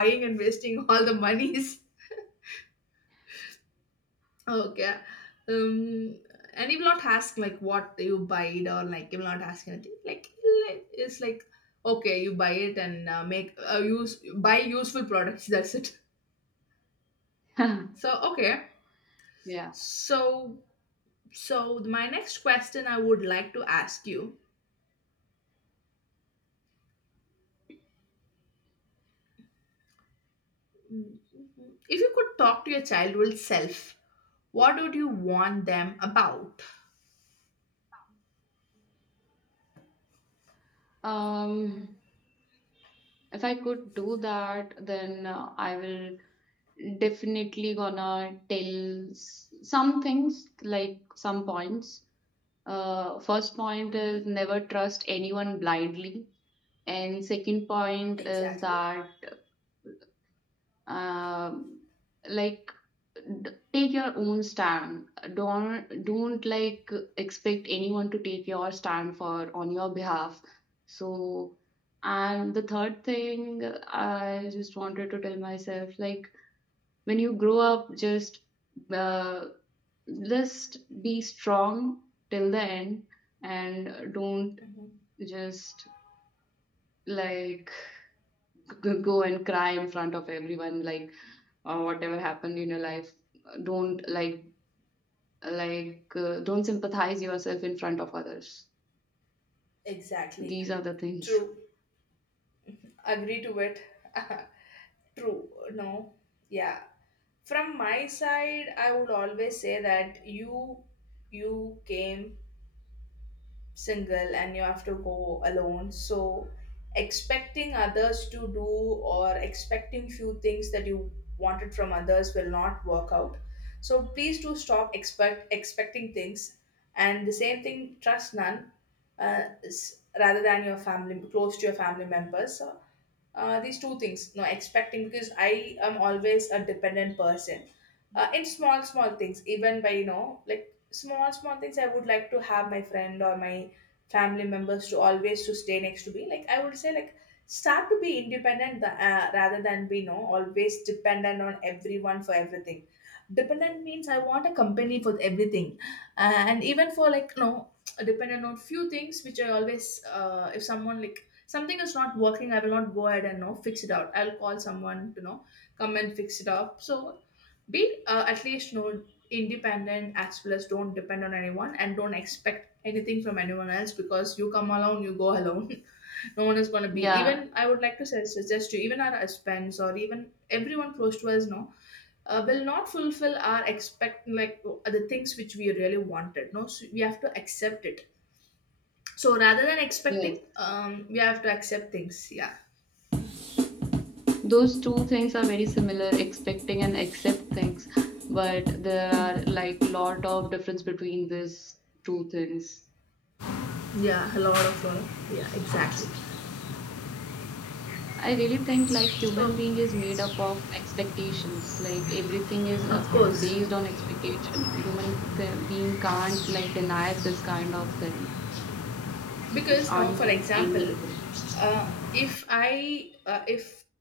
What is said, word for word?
buying and wasting all the monies. Okay. Um, and you will not ask like what you buy it, or like you will not ask anything. Like, like it's like okay, you buy it and uh, make uh, use buy useful products. That's it. So okay. Yeah. So so my next question I would like to ask you. mm, If you could talk to your childhood self, what would you want them about? Um, if I could do that, then uh, I will definitely gonna tell s- some things, like some points. Uh, first point is never trust anyone blindly, and second point is Exactly. that um, like d- take your own stand. Don't don't like expect anyone to take your stand for on your behalf. So, and the third thing I just wanted to tell myself, like, when you grow up, just uh, just be strong till the end, and don't Mhm. just like g- go and cry in front of everyone, like uh, whatever happened in your life. Don't like like uh, don't sympathize yourself in front of others. Exactly. These are the things. True. Agree to it. True. No. Yeah. From my side, I would always say that you you came single and you have to go alone. So expecting others to do, or expecting few things that you wanted from others, will not work out. So please do stop expect expecting things. And the same thing, trust none, uh, s- rather than your family, close to your family members. So uh, these two things, no expecting, because I am always a dependent person, uh, in small small things, even by, you know like small small things, I would like to have my friend or my family members to always to stay next to me. Like I would say, like, start to be independent, uh, rather than be, you know always dependent on everyone for everything. Dependent means I want a company for everything, and even for, like, no dependent on few things, which I always, uh, if someone, like, something is not working, I will not go ahead and, you know fix it out. I'll call someone to, you know come and fix it up. So be, uh, at least, you know independent, as well as don't depend on anyone, and don't expect anything from anyone else, because you come alone, you go alone. No one is going to be, Yeah. even I would like to say, suggest to even our husbands, or even everyone close to us, no uh, will not fulfill our expect, like, the things which we really wanted, no so we have to accept it. So rather than expecting, Yes. um we have to accept things. Yeah. Those two things are very similar, expecting and accept things, but there are like lot of difference between these two things. Yeah, a lot of, uh, yeah, exactly. I really think like human So, being is made up of expectations. Like everything is uh, of course. based on expectation. Human th- being can't like deny this kind of thing. It's Because, no for example, unchangeable. uh, if I uh, if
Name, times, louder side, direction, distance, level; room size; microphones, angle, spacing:
voice 1, 0.0-1.7 2.1-2.6 3.3-3.5 4.5-6.2 6.5-11.4 11.8-15.9 18.0-18.7 19.7-20.6 21.3-24.3 30.9-33.9 34.5-36.8 53.9-54.2 58.2-58.8 84.6-84.9 85.9-86.0 99.8-100.5 101.2-101.6 102.7-102.8 103.0-104.9 105.2-106.1 106.5-106.9 107.5-110.8 111.3-112.3 113.8-116.5 116.9-121.1 121.4-123.4 123.8-126.5 126.9-128.7 129.2-132.8 133.3-137.6 138.1-140.6 140.9-143.7 144.1-147.1 147.5-152.8 153.0-157.6 158.0-161.1 161.5-165.4 165.8-167.2 167.7-169.0 169.3-188.0 189.2-192.6 199.1-199.3 203.9-206.3 209.4-209.6 212.9-213.5 219.5-221.0 221.5-223.8, left 3 dB, 40° left, 1.1 m, -28 dB
voice 2, 17.6-17.9 19.5-19.7 37.9-38.0 41.0-41.9 43.3-46.2 46.8-52.0 52.7-56.3 56.9-59.1 59.8-59.9 60.9-61.8 62.2-62.5 63.2-70.5 70.9-71.5 72.0-76.2 77.1-78.3 78.9-79.5 80.1-82.0 82.3-83.0 83.4-84.6 85.2-85.7 87.1-88.1 88.8-91.4 91.6-93.1 93.4-94.5 95.4-98.6 100.4-101.4 176.9-177.4 190.1-190.3 194.4-201.7 202.0-202.8 208.2-213.0 213.4-218.3 219.9-221.2, equal, ahead, 1.0 m, -30 dB
sound 1, 109.8-125.1, equal, 55° right, 4.7 m, -41 dB
sound 2, 193.1-200.5, right 2 dB, 25° right, 1.9 m, -30 dB
sound 3, 203.4-222.4, left 6 dB, 85° left, 0.5 m, -34 dB
10.0 x 5.4 x 2.8 m
head